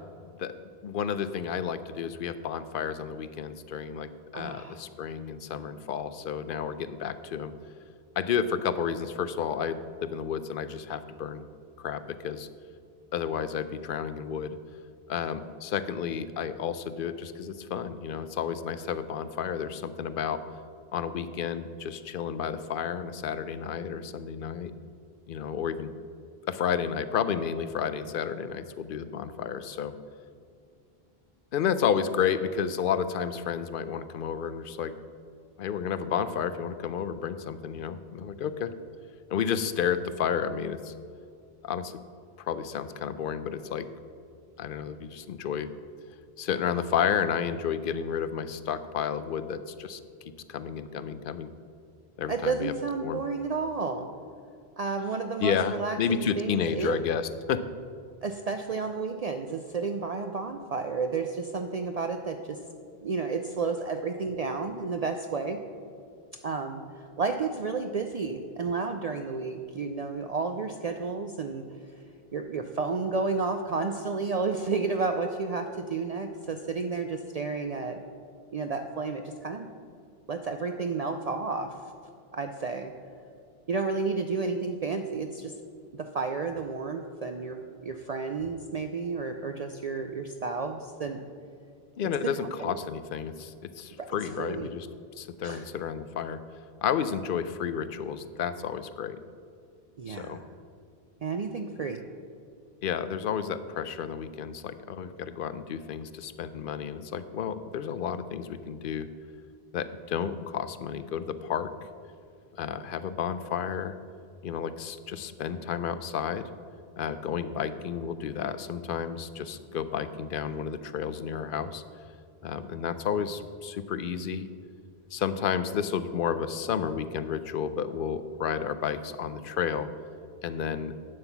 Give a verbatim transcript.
that one other thing I like to do is we have bonfires on the weekends during like uh, the spring and summer and fall. So now we're getting back to them. I do it for a couple reasons. First of all, I live in the woods and I just have to burn crap because otherwise I'd be drowning in wood. Um, secondly, I also do it just because it's fun. You know, it's always nice to have a bonfire. There's something about on a weekend just chilling by the fire on a Saturday night or a Sunday night, you know, or even a Friday night. Probably mainly Friday and Saturday nights we'll do the bonfires. So, and that's always great because a lot of times friends might want to come over and we're just like, hey, we're gonna have a bonfire. If you want to come over, bring something, you know. And I'm like, okay. And we just stare at the fire. I mean, it's honestly probably sounds kind of boring, but it's like, I don't know, you just enjoy sitting around the fire, and I enjoy getting rid of my stockpile of wood that's just keeps coming and coming, coming every that time we have it. That doesn't sound boring at all. Um, one of the most yeah, relaxing maybe to a teenager, I guess. Especially on the weekends, is sitting by a bonfire. There's just something about it that just, you know, it slows everything down in the best way. Um, life gets really busy and loud during the week. You know, all of your schedules and your your phone going off constantly, always thinking about what you have to do next. So sitting there just staring at, you know, that flame, it just kind of lets everything melt off, I'd say. You don't really need to do anything fancy. It's just the fire, the warmth, and your your friends maybe, or, or just your, your spouse. Then yeah, and it doesn't cost anything. It's it's free, right? We just sit there and sit around the fire. I always enjoy free rituals. That's always great. Yeah. So anything free. Yeah, there's always that pressure on the weekends, like, oh, we've got to go out and do things to spend money. And it's like, well, there's a lot of things we can do that don't cost money. Go to the park, uh, have a bonfire, you know, like just spend time outside. Uh, going biking, we'll do that sometimes. Just go biking down one of the trails near our house. Um, and that's always super easy. Sometimes this will be more of a summer weekend ritual, but we'll ride our bikes on the trail and then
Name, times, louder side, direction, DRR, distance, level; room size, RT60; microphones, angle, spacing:
voice 1, 0.8-7.5 8.2-11.4 11.8-12.5 13.1-14.6 15.1-20.4 20.9-24.7 25.3-25.9 26.4-29.9 31.5-34.9 35.6-38.7 39.3-40.9 41.6-42.0 42.4-43.9 44.6-45.7 46.4-50.0 50.5-51.5 52.2-52.7 53.0-53.2 55.4-57.7 92.0-94.9 95.2-96.4 96.8-99.2 100.1-100.4 102.8-109.1 109.7-111.7 112.5-114.0 114.4-116.5 117.0-121.8 122.4-124.5 125.1-129.9 130.4-130.9, left 7 dB, 65° left, 12 dB, 0.7 m, -31 dB
voice 2, 4.3-4.8 52.3-54.1 54.8-57.0 58.2-62.6 63.0-65.6 66.4-71.6 72.3-78.0 78.5-79.7 80.3-81.8 82.3-82.9 83.7-85.5 85.9-91.2 92.4-92.8 94.0-94.1 94.4-94.7 95.4-95.7 100.0-100.4 101.2-102.0, right 4 dB, 50° right, 5 dB, 0.5 m, -31 dB
8.9 x 7.8 x 5.8 m, 2.3 s
omnidirectional pair, 1.0 m